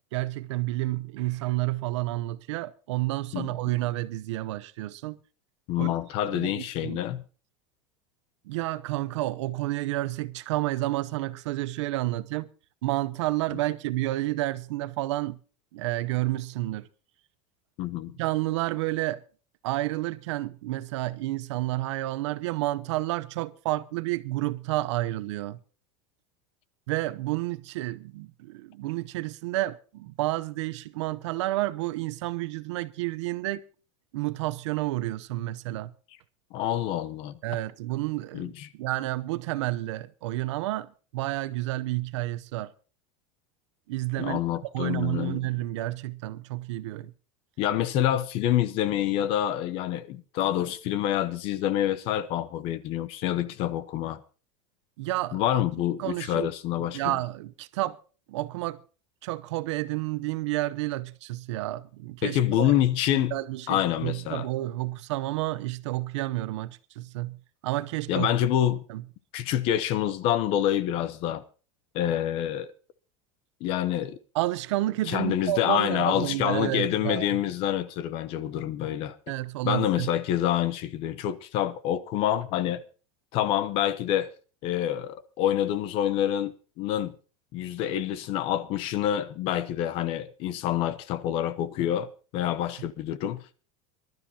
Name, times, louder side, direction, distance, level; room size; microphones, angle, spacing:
voice 1, 0.1-5.2 5.8-5.9 6.3-7.0 8.5-12.5 12.8-15.4 15.7-16.9 18.2-19.2 19.6-25.6 26.9-33.6 34.1-35.9 37.4-42.7 43.9-44.4 44.7-47.1 55.0-55.6 56.0-56.5 56.9-58.0 58.3-58.8 59.2-62.7 63.1-67.4 67.6-68.3 68.9-69.0 74.3-77.4 79.3-80.1, right 17 dB, 70° right, 0.8 m, -30 dB
voice 2, 5.7-7.2 17.8-18.2 36.5-37.3 38.3-38.7 44.2-45.4 47.6-54.2 55.3-57.2 62.2-63.3 63.7-64.5 68.1-68.8 69.3-71.4 71.9-72.7 73.6-74.2 75.1-79.2 79.6-82.8 83.3-84.3 84.6-86.5 86.8-87.1 87.5-92.1 92.3-93.5, left 11 dB, 35° left, 0.8 m, -27 dB
24.0 x 12.5 x 2.9 m
supercardioid pair, 175°, 16 cm